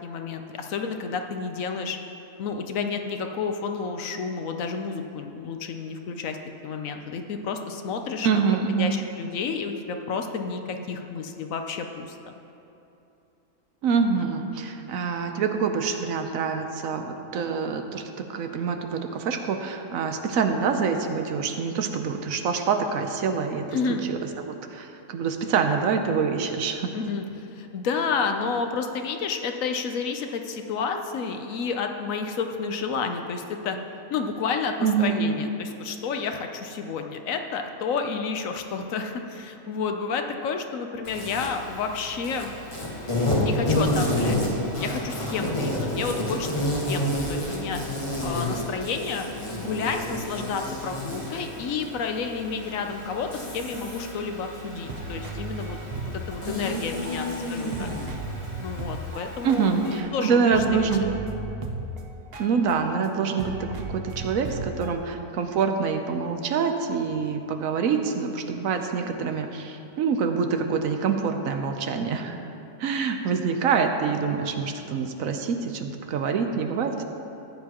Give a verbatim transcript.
моменты. Особенно, когда ты не делаешь, ну, у тебя нет никакого фонового шума, вот даже музыку лучше не включать в такие моменты. И ты просто смотришь на Мгм. проходящих людей, и у тебя просто никаких мыслей, вообще пусто. Мгм. А, тебе какой больше вариант нравится? Вот, э, то, что ты, как я понимаю, ты в эту кафешку, а, специально, да, за этим идешь? Не то чтобы вот ты шла-шла такая, села, и это Мгм. случилось, а вот как будто специально, да, этого ищешь? Мгм. Да, но просто видишь, это еще зависит от ситуации и от моих собственных желаний. То есть это, ну, буквально от настроения. То Мгм. есть вот что я хочу сегодня? Это, то или еще что-то. Вот, бывает такое, что, например, я вообще не хочу одна гулять. Я хочу с кем-то именно. Мне вот хочется с кем-то. То есть у меня а, настроение гулять, наслаждаться прогулкой и параллельно иметь рядом кого-то, с кем я могу что-либо обсудить. То есть именно вот, вот эта вот энергия меня, скажем так. Ну вот, поэтому Мгм. тоже, Ты, конечно, наверно, зависит. должен Ну да, наверно, должен быть такой какой-то человек, с которым комфортно и помолчать, и поговорить. Ну, потому что бывает с некоторыми, ну, как будто какое-то некомфортное молчание возникает, и думаешь, может, что-то надо спросить, о чем то поговорить. Не бывает?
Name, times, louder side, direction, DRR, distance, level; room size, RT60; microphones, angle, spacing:
voice 1, 0.0-2.0 2.4-6.4 6.6-8.4 8.7-12.3 23.7-24.0 26.9-33.8 34.1-42.5 43.4-44.4 44.8-47.8 48.2-49.3 49.6-55.8 56.0-57.9 58.6-60.9, left 5 dB, 70° left, 5 dB, 1.1 m, -30 dB
voice 2, 8.2-8.9 13.8-23.8 24.1-24.2 24.5-26.9 34.8-35.2 59.4-61.1 62.4-72.4 72.8-77.0, right 5 dB, 70° right, 6 dB, 1.1 m, -26 dB
Insect, 41.0-60.0, left 1 dB, 20° left, 1.5 m, -30 dB
sound 1, 54.5-54.6 54.9-57.5 57.7-63.1 63.4-65.0, right 2 dB, 50° right, 0.9 m, -36 dB
14.0 x 9.4 x 2.9 m, 2.8 s
omnidirectional pair, 1.5 m